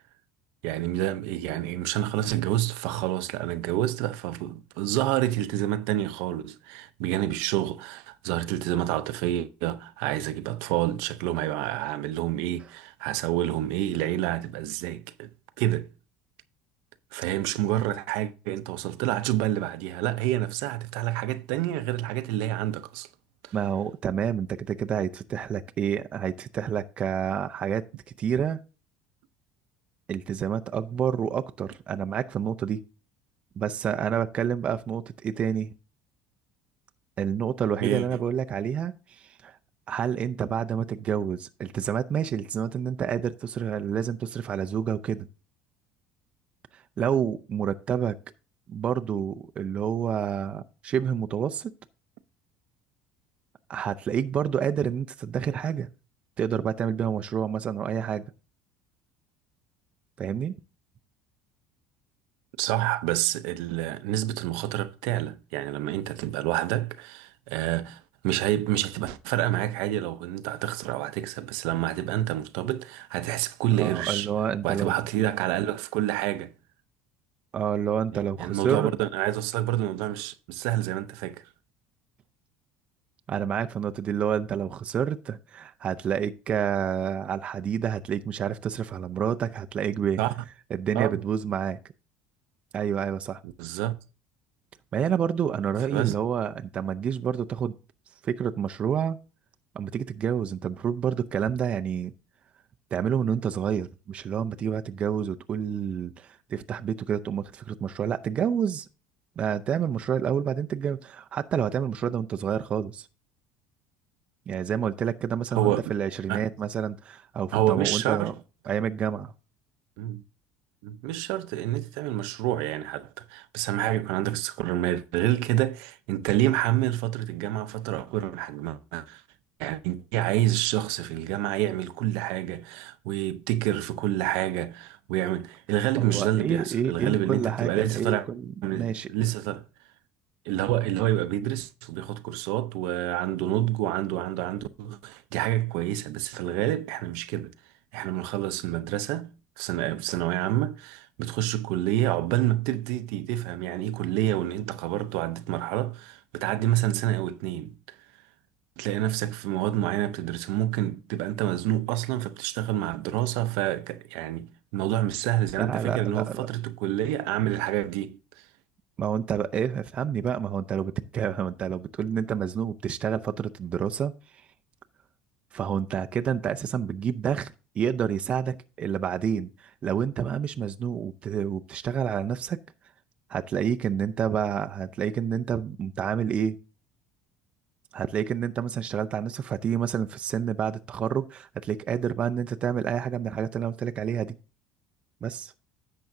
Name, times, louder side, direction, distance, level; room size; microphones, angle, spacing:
voice 1, 0.6-15.3 15.6-15.9 17.1-23.1 23.4-23.5 37.8-38.0 62.6-74.3 74.6-76.5 78.1-81.4 90.2-90.3 90.9-91.2 93.4-94.0 95.9-96.1 115.5-115.8 116.3-116.4 117.5-118.3 120.0-120.2 120.8-129.2 129.6-138.3 138.6-139.6 140.5-147.5 147.9-158.0 158.8-168.2, right 14 dB, 80° right, 0.6 m, -28 dB
voice 2, 23.5-27.9 28.2-28.6 30.1-32.8 33.6-35.7 37.2-39.6 39.9-45.3 46.7-48.2 48.7-51.7 53.7-55.9 56.4-58.2 60.2-60.6 73.7-74.9 77.5-78.9 83.3-90.2 90.7-91.8 92.7-93.4 94.9-97.7 98.2-99.2 99.7-102.1 102.9-108.9 109.4-113.1 114.5-118.3 118.7-119.3 136.0-139.1 165.6-166.4 169.0-174.1 175.5-182.6 183.3-186.6 187.9-194.4 195.2-195.5, right 8 dB, 35° right, 0.5 m, -28 dB
10.5 x 7.6 x 2.7 m
cardioid pair, 135°, 4 cm